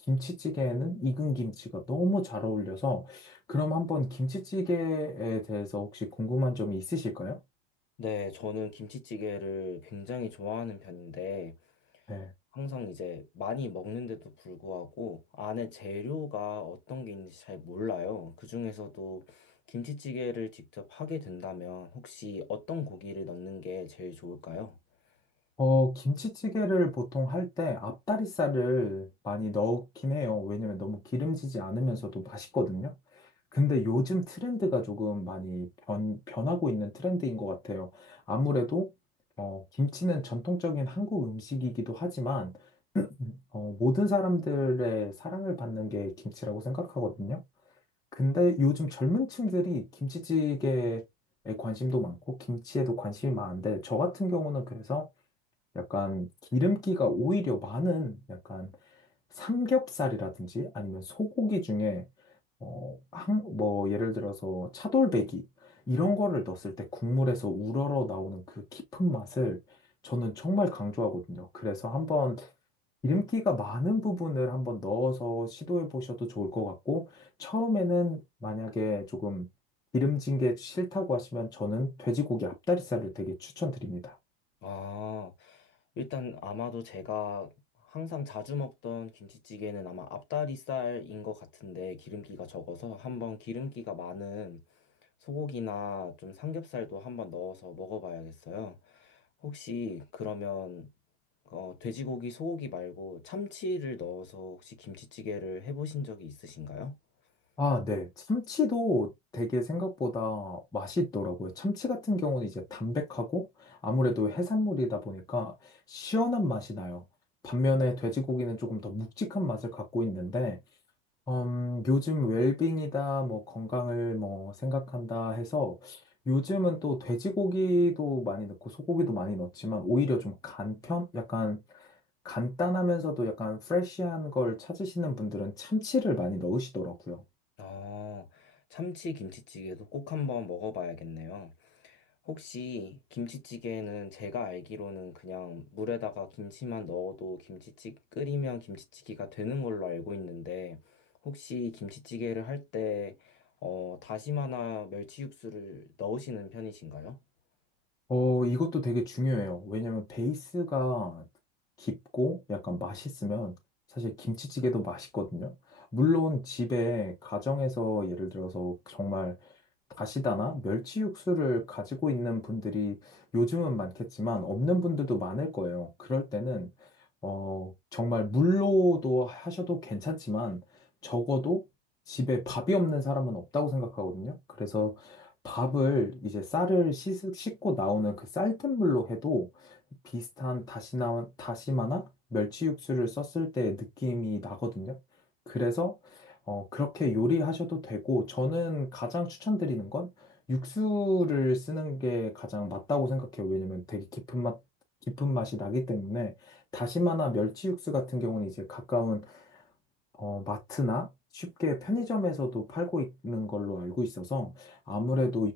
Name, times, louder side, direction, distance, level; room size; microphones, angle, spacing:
voice 1, 0.0-7.4 12.1-12.3 25.6-38.9 39.4-42.6 42.9-47.4 48.2-51.0 51.4-55.1 55.7-58.7 59.4-62.0 62.6-69.6 70.0-72.5 73.0-79.5 79.9-84.2 107.6-117.0 117.4-120.6 121.3-131.9 132.2-137.2 158.1-161.2 161.8-163.5 163.9-169.5 170.0-176.9 177.2-180.6 181.0-181.6 182.1-189.8 190.1-195.0 195.5-204.6 205.1-209.6 210.2-211.1 211.3-215.5, left 2 dB, 10° left, 0.7 m, -30 dB
voice 2, 8.0-11.6 12.5-24.8 84.6-85.7 86.0-87.5 87.8-94.6 95.2-100.9 101.5-106.9 137.6-141.5 141.8-150.8 151.2-157.2, left 5 dB, 35° left, 0.9 m, -37 dB
6.5 x 2.4 x 2.4 m
supercardioid pair, 130°, 32 cm